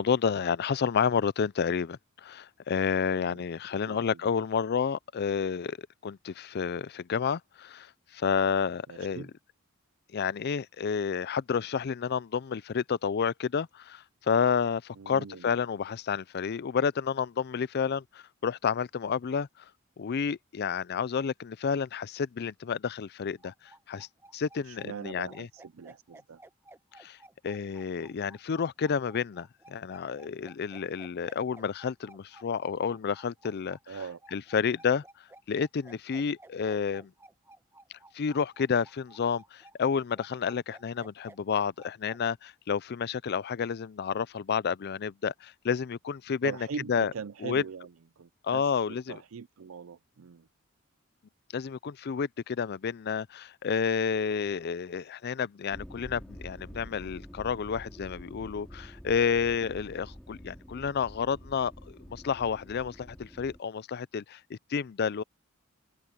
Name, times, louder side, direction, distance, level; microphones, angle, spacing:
voice 1, 0.0-5.8 6.0-9.3 10.1-19.5 20.0-23.5 23.9-24.1 24.3-25.5 27.0-27.2 27.4-34.0 34.3-35.0 35.5-37.1 38.1-47.1 47.4-47.6 48.4-49.2 51.5-65.2, left 6 dB, 50° left, 0.4 m, -30 dB
voice 2, 3.0-3.4 3.9-4.2 8.9-9.3 15.0-15.5 24.6-26.4 33.9-34.2 46.4-47.9 48.2-50.5, right 5 dB, 75° right, 0.5 m, -41 dB
sound 1, 23.2-42.2, right 2 dB, 10° right, 1.2 m, -55 dB
sound 2, 55.7-63.6, equal, 5° left, 5.4 m, -47 dB
head